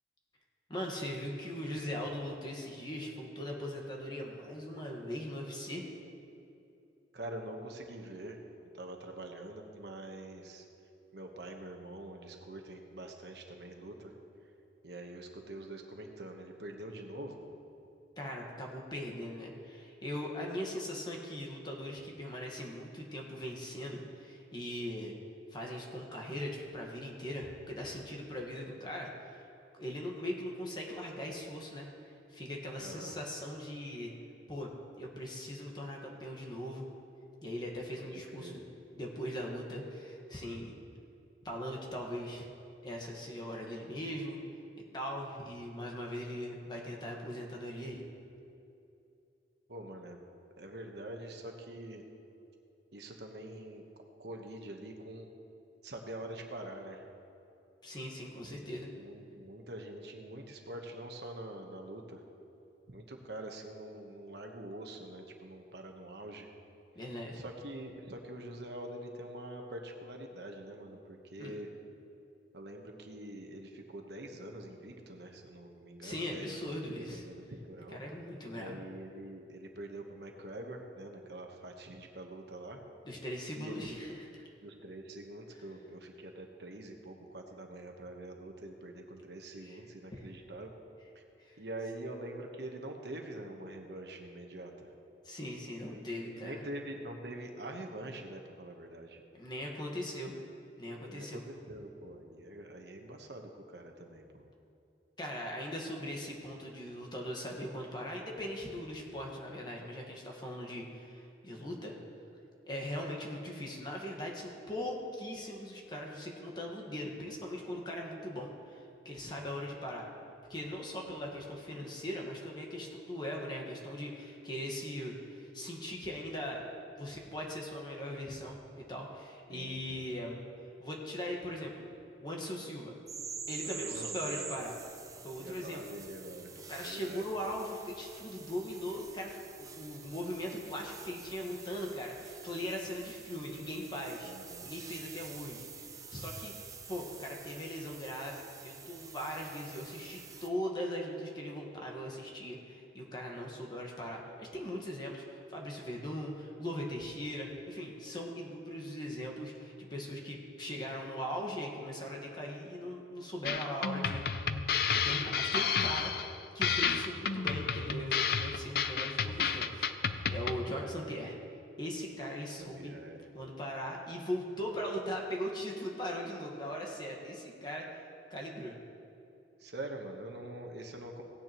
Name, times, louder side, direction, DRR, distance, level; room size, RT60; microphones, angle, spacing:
voice 1, 0.7-5.8 18.2-25.1 25.5-29.4 29.7-34.1 34.5-34.7 35.0-36.8 37.4-38.6 38.9-40.8 41.4-42.4 42.8-44.4 44.9-48.0 57.8-58.9 66.9-67.4 71.4-71.6 76.0-77.2 77.9-78.8 83.0-84.4 89.6-89.8 90.1-90.2 91.4-91.6 95.2-96.6 99.4-100.3 100.8-101.4 105.2-111.9 112.7-120.1 120.5-126.6 127.0-130.4 130.8-131.9 132.2-132.9 133.5-134.8 135.2-135.8 136.7-144.3 144.6-146.5 146.9-164.2 164.9-166.1 166.5-171.4 171.8-172.9 173.3-178.0 178.3-178.8, equal, 25° left, -1 dB, 1.4 m, -40 dB
voice 2, 7.1-10.6 11.1-14.1 14.8-17.5 32.8-33.2 38.0-38.6 49.7-50.2 50.6-52.0 52.9-53.8 54.2-55.3 55.8-57.0 58.4-62.2 62.9-66.5 67.3-71.7 72.5-78.0 78.5-82.8 83.5-83.9 84.6-90.7 91.1-91.2 91.6-94.9 95.9-99.2 101.1-104.4 121.0-121.4 129.5-130.1 133.6-134.5 135.4-136.5 136.8-137.2 144.2-144.7 172.6-173.3 179.6-181.2, right 1 dB, 70° right, 3 dB, 1.1 m, -45 dB
sound 1, 133.1-150.5, right 5 dB, 20° right, 0.5 m, -47 dB
sound 2, 163.4-170.6, left 6 dB, 60° left, 0.5 m, -31 dB
17.0 x 9.5 x 3.0 m, 2.7 s
head